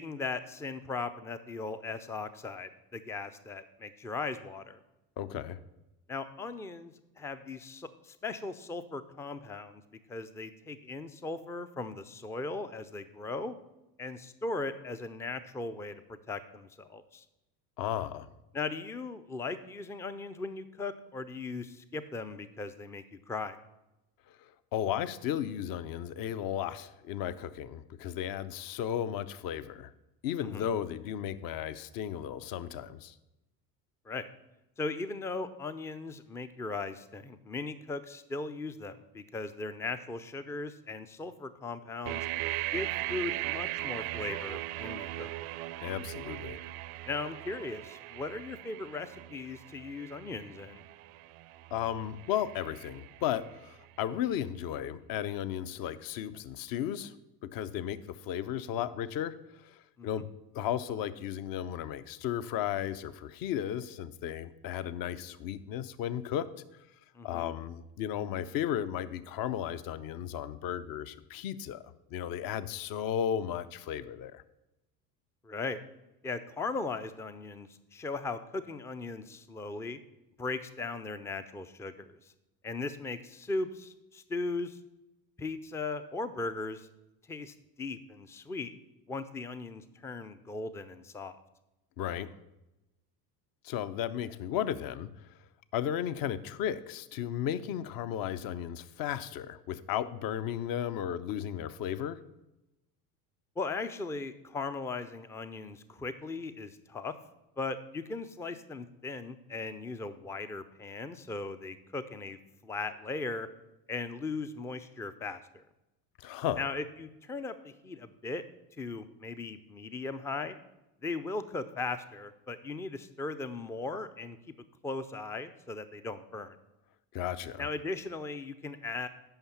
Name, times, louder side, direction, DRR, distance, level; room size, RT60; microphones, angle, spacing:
voice 1, 0.0-4.8 6.1-9.8 10.1-13.6 14.0-17.2 18.5-23.6 30.4-30.7 34.1-34.3 34.8-42.3 42.7-45.3 47.1-50.9 60.0-60.2 67.1-67.5 75.4-75.8 76.2-80.0 80.4-82.3 82.6-84.8 85.4-86.9 87.3-88.7 89.1-91.4 103.6-107.1 107.6-112.4 112.6-113.5 113.9-115.6 116.6-118.4 118.8-120.6 121.0-124.4 124.8-126.6 127.6-129.1, left 3 dB, 5° left, 12 dB, 0.3 m, -38 dB
voice 2, 5.2-5.6 17.8-18.3 24.3-29.9 30.2-33.1 45.8-46.6 51.7-57.1 57.5-59.3 59.6-60.3 60.5-66.5 67.2-71.8 72.1-74.4 92.0-92.3 93.6-95.3 95.7-102.2 116.2-116.6 127.1-127.7, left 10 dB, 45° left, 15 dB, 0.7 m, -34 dB
sound 1, 42.1-53.9, right 17 dB, 60° right, 0.5 m, -39 dB
8.9 x 5.7 x 5.6 m, 0.94 s
hypercardioid pair, 70°, 49 cm